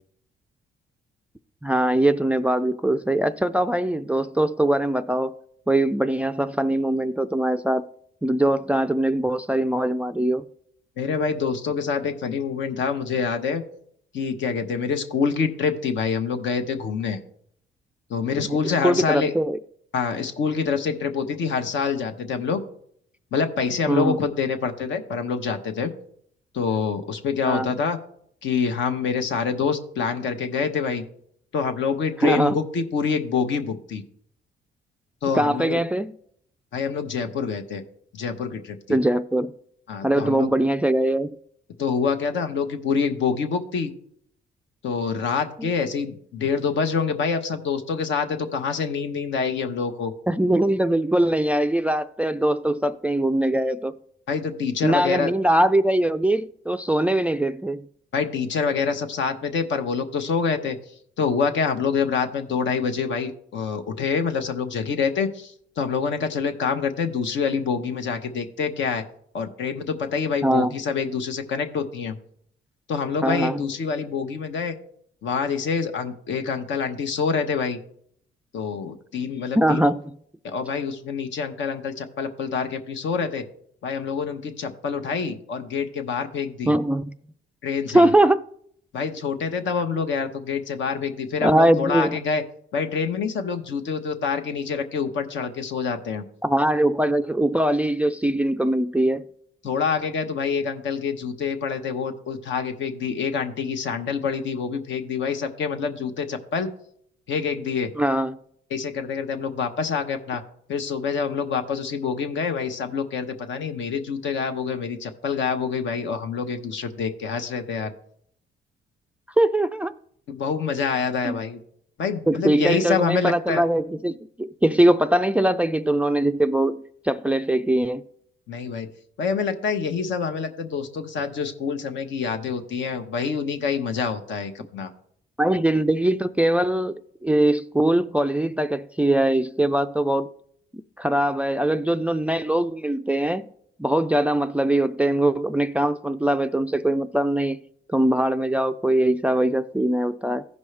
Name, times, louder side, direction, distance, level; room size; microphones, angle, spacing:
voice 1, 1.6-5.4 5.7-7.9 8.2-10.4 18.5-19.6 23.9-24.2 27.5-27.7 32.2-32.6 35.3-36.1 38.9-39.5 40.0-41.3 45.6-45.7 50.3-54.0 54.8-57.8 70.4-70.7 73.2-73.6 79.6-80.0 86.7-87.2 87.9-88.4 91.4-92.2 96.4-99.3 108.0-108.4 119.4-119.9 121.2-121.4 122.3-128.0 135.4-140.3 140.7-143.4 143.8-147.6 147.9-150.4, right 1 dB, 5° right, 0.3 m, -22 dB
voice 2, 11.0-13.6 14.1-17.2 18.1-19.3 19.9-22.6 23.3-25.9 26.5-28.0 28.4-31.0 31.5-34.0 35.2-35.8 36.7-37.8 38.1-39.0 39.9-40.5 41.8-43.9 44.8-50.1 54.3-55.3 58.1-60.8 61.2-69.0 69.3-72.2 72.9-74.8 75.2-77.8 78.5-79.9 80.4-83.4 83.8-86.7 87.6-88.1 88.9-92.4 92.7-96.2 99.6-106.7 107.3-107.9 108.7-110.4 110.7-117.9 120.3-121.6 122.0-123.6 128.5-128.9 129.2-134.9, left 5 dB, 70° left, 1.0 m, -26 dB
15.0 x 5.3 x 3.3 m
cardioid pair, 90°, 20 cm